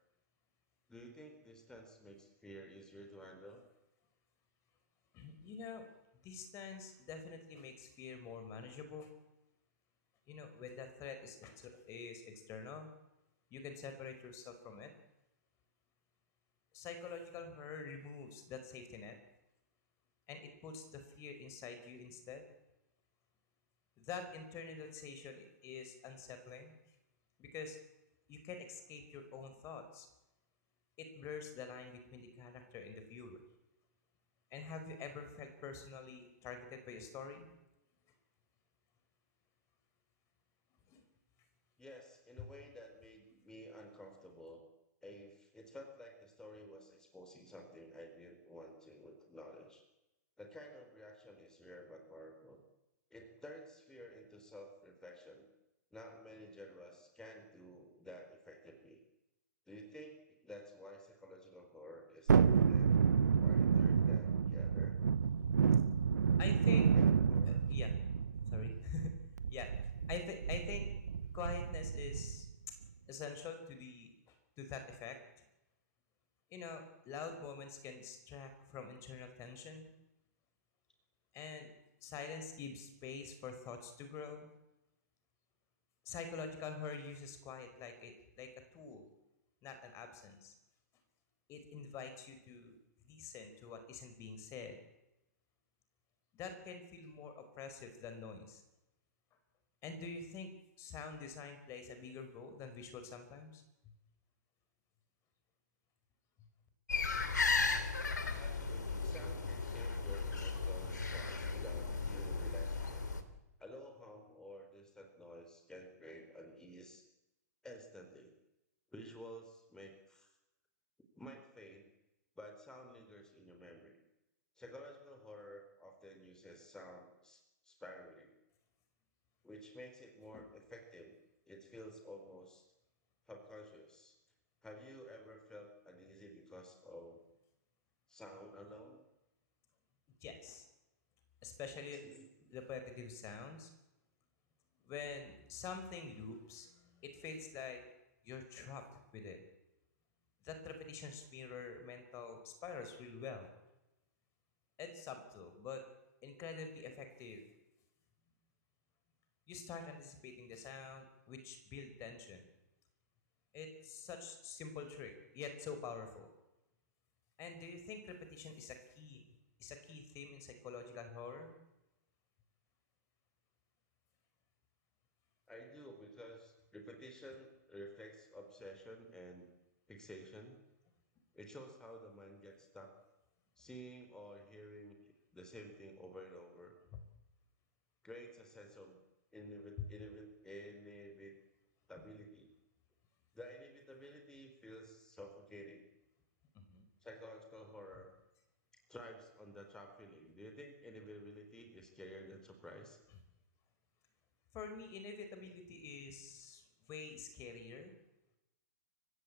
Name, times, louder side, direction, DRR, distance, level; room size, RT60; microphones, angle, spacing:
voice 1, 0.9-3.6 41.8-44.6 45.0-49.9 50.4-52.6 53.1-55.5 55.9-59.0 59.7-63.0 63.4-65.0 66.7-67.6 70.2-70.3 70.7-70.8 108.4-113.1 113.6-117.1 117.6-118.4 118.9-120.3 121.2-121.9 122.4-124.0 124.6-128.3 129.4-131.2 131.5-132.7 133.3-134.2 134.6-137.2 138.1-139.0 141.7-142.5 175.5-179.5 179.9-180.6 181.3-182.9 183.6-185.0 185.3-186.7 188.0-189.0 189.3-191.3 191.9-192.5 193.3-195.8 197.0-198.1 198.9-203.0, equal, 5° left, 3 dB, 4.2 m, -53 dB
voice 2, 5.1-5.8 6.2-9.1 10.3-12.9 13.5-14.9 16.7-19.2 20.3-22.4 24.0-26.7 27.4-27.8 28.3-30.1 31.0-33.4 34.5-37.5 40.9-41.1 66.4-66.9 67.7-67.9 68.5-69.1 69.5-69.7 70.1-70.9 71.3-72.5 73.1-75.2 76.5-79.9 81.3-81.7 82.0-84.5 86.0-89.1 89.6-90.5 91.5-92.7 93.0-94.8 96.3-98.6 99.8-100.5 100.8-103.6 130.3-130.5 140.2-140.6 141.4-142.0 142.5-143.7 144.8-147.8 148.2-148.8 149.1-149.4 150.4-153.5 154.8-155.8 156.2-157.4 159.5-162.4 163.5-166.3 167.4-169.2 169.6-171.5 186.9-187.0 196.5-196.9 204.5-206.6 206.9-207.9, left 5 dB, 30° left, 8 dB, 4.7 m, -47 dB
Thunderstorm, 62.3-72.5 72.8-72.9, right 6 dB, 80° right, 1.1 m, -31 dB
sound 1, 106.9-113.2, left 4 dB, 85° left, 3.2 m, -36 dB
29.0 x 16.5 x 8.8 m, 0.94 s
hypercardioid pair, 115°, 9 cm